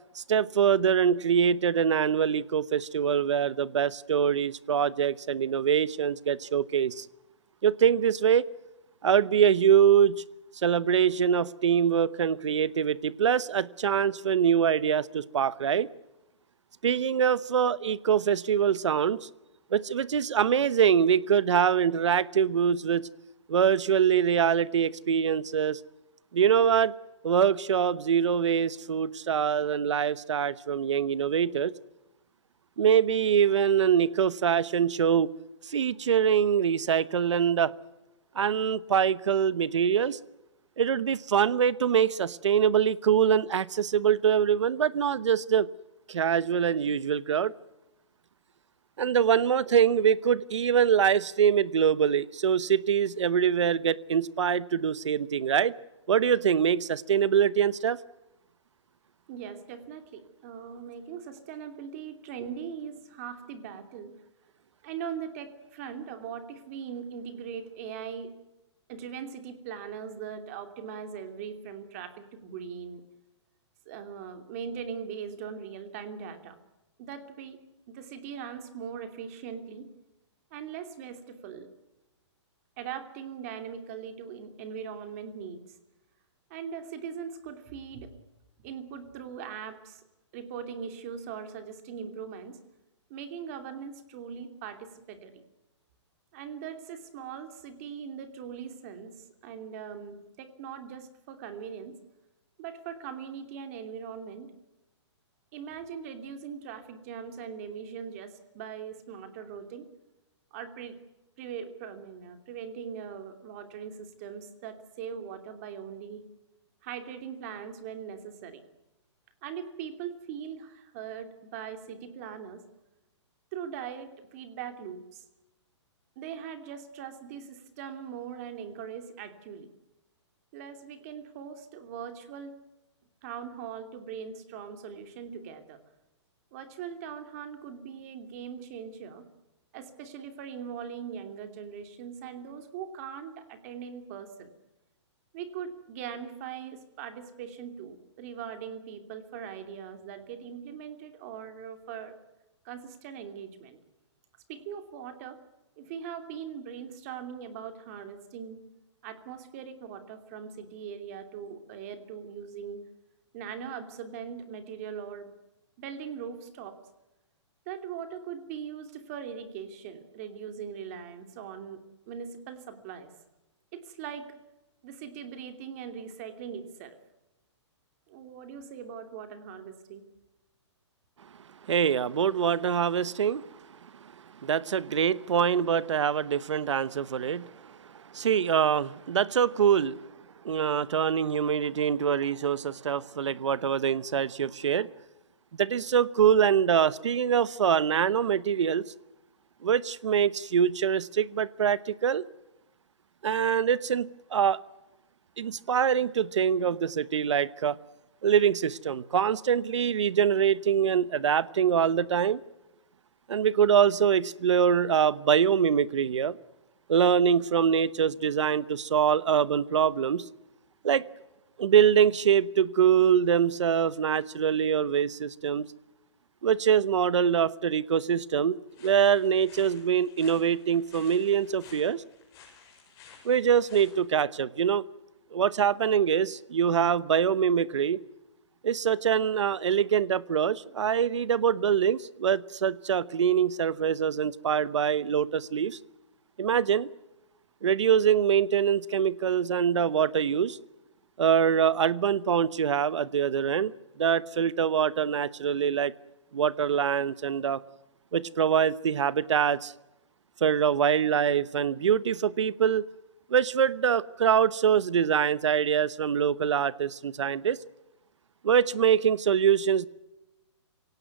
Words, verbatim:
stepped further and created an annual eco festival where the best stories, projects, and innovations get showcased. You think this way? I would be a huge celebration of teamwork and creativity, plus a chance for new ideas to spark, right? Speaking of uh, eco festival sounds, which which is amazing, we could have interactive booths with virtually reality experiences. Do you know what? Workshops, zero waste, food stalls, and live starts from young innovators. Maybe even an eco fashion show featuring recycled and uh, unpickled materials. It would be fun way to make sustainably cool and accessible to everyone, but not just the casual and usual crowd. And the one more thing, we could even live stream it globally, so cities everywhere get inspired to do same thing, right? What do you think? Make sustainability and stuff. Yes, definitely. Uh, making sustainability trendy is half the battle. And on the tech front, uh, what if we in- integrate A I driven city planners that optimize every from traffic to green, uh, maintaining based on real time data? That way, the city runs more efficiently and less wasteful, adapting dynamically to in- environment needs. And uh, citizens could feed input through apps, reporting issues, or suggesting improvements, making governance truly participatory. And that's a small city in the truly sense, and um, tech not just for convenience, but for community and environment. Imagine reducing traffic jams and emissions just by smarter routing or pre- pre- pre- I mean, uh, preventing uh, watering systems that save water by only hydrating plants when necessary. And if people feel heard by city planners through direct feedback loops, they had just trust the system more and encourage actively. Plus, we can host virtual town hall to brainstorm solution together. Virtual town hall could be a game changer, especially for involving younger generations and those who can't attend in person. We could gamify participation too, rewarding people for ideas that get implemented or for consistent engagement. Speaking of water, if we have been brainstorming about harvesting atmospheric water from city area to air to using nano absorbent material or building rooftops, that water could be used for irrigation, reducing reliance on municipal supplies. It's like the city breathing and recycling itself. What do you say about water harvesting? Hey, about water harvesting, that's a great point, but I have a different answer for it. See, uh, that's so cool. Uh, turning humidity into a resource of stuff like whatever the insights you've shared. That is so cool. And uh, speaking of uh, nanomaterials, which makes futuristic but practical, and it's in, uh, inspiring to think of the city like a living system, constantly regenerating and adapting all the time. And we could also explore uh, biomimicry here, learning from nature's design to solve urban problems, like building shape to cool themselves naturally or waste systems, which is modeled after ecosystem where nature's been innovating for millions of years. We just need to catch up. You know what's happening is you have biomimicry is such an uh, elegant approach. I read about buildings with such uh, cleaning surfaces inspired by lotus leaves. Imagine reducing maintenance chemicals and uh, water use, or uh, urban ponds you have at the other end that filter water naturally like waterlands, and uh, which provides the habitats for uh, wildlife and beauty for people, which would uh, crowdsource designs ideas from local artists and scientists, which making solutions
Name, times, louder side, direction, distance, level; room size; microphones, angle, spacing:
voice 1, 0.1-7.1 7.6-8.4 9.0-10.2 10.6-15.9 16.8-19.3 19.7-23.1 23.5-25.8 26.3-26.9 27.2-31.7 32.8-35.3 35.6-37.7 38.3-40.2 40.8-45.7 46.1-47.5 49.0-55.7 56.1-58.0 181.7-183.4 184.4-187.7 188.1-190.0 190.4-194.9 195.6-198.8 199.6-202.2 203.2-204.6 205.4-207.8 208.2-212.4 213.3-216.4 216.9-220.2 220.8-221.0 221.6-225.6 226.4-232.0 233.2-234.8 235.3-238.0 238.6-245.8 246.4-246.9 247.6-250.6 251.2-253.7 254.0-255.9 256.3-257.6 258.1-259.7 260.4-262.8 263.3-267.6 268.4-269.9, right 8 dB, 75° right, 1.0 m, -24 dB
voice 2, 59.3-64.1 64.8-68.3 68.9-73.0 73.9-76.6 77.0-77.6 77.9-79.9 80.5-81.7 82.8-85.6 86.5-88.1 88.6-90.0 90.3-92.6 93.1-95.4 96.3-99.1 99.4-102.0 102.6-104.5 105.5-109.9 110.5-111.0 111.4-116.2 116.8-118.6 119.4-122.6 123.5-125.2 126.2-129.7 130.5-132.5 133.2-135.8 136.5-139.3 139.7-144.5 145.3-152.2 152.6-153.8 154.5-155.4 155.8-158.6 159.0-162.8 163.3-165.3 165.8-166.8 167.7-171.8 172.1-173.1 173.7-174.3 174.8-177.0 178.1-180.0, right 7 dB, 30° right, 2.7 m, -40 dB
sound 1, 228.7-234.0, left 6 dB, 20° left, 5.9 m, -54 dB
26.5 x 18.0 x 9.3 m
hypercardioid pair, 165°, 15 cm